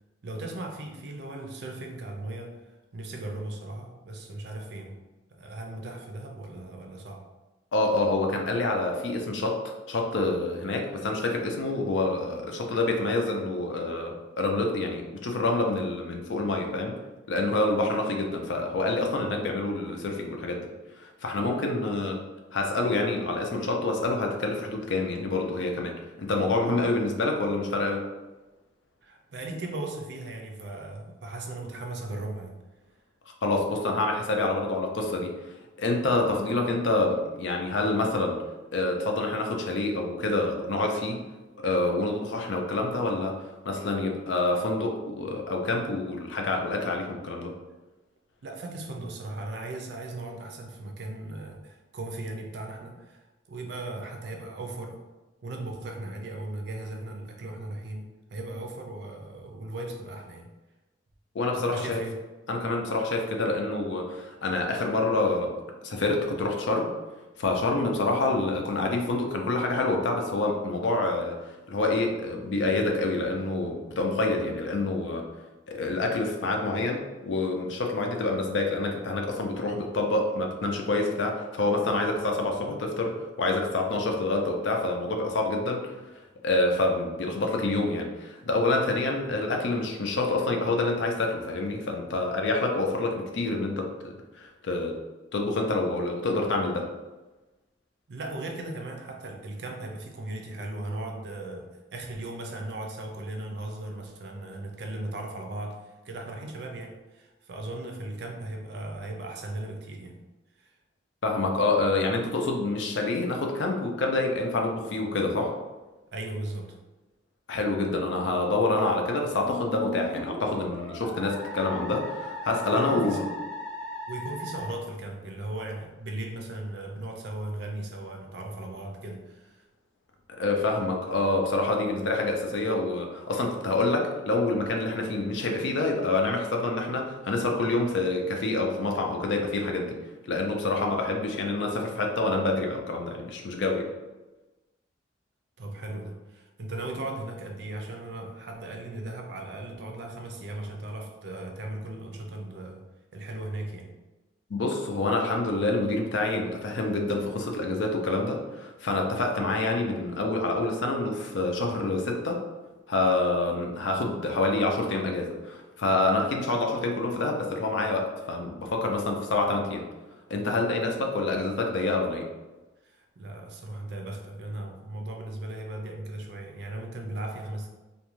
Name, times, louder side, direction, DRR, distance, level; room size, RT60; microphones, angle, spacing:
voice 1, 0.2-5.0 5.3-7.2 29.0-32.6 48.4-55.0 55.4-60.5 61.5-62.2 67.8-67.9 98.1-110.2 110.6-110.7 116.1-116.8 122.7-123.4 124.1-129.6 145.6-152.8 153.1-154.0 172.8-177.7, right 2 dB, 65° right, 2 dB, 0.5 m, -37 dB
voice 2, 7.7-17.0 17.3-20.7 21.0-22.2 22.5-28.0 33.3-35.3 35.8-38.4 38.7-41.2 41.6-43.4 43.6-47.5 61.3-62.0 62.5-66.9 67.4-71.4 71.7-75.2 75.7-85.9 86.4-95.0 95.3-96.9 111.2-115.5 117.5-123.3 130.4-140.0 140.3-143.9 154.5-162.4 162.9-169.9 170.3-172.3, left 2 dB, 80° left, 2 dB, 0.5 m, -27 dB
Musical instrument, 119.4-124.7, left 1 dB, 5° left, 0.4 m, -37 dB
2.5 x 2.2 x 3.0 m, 1.1 s
head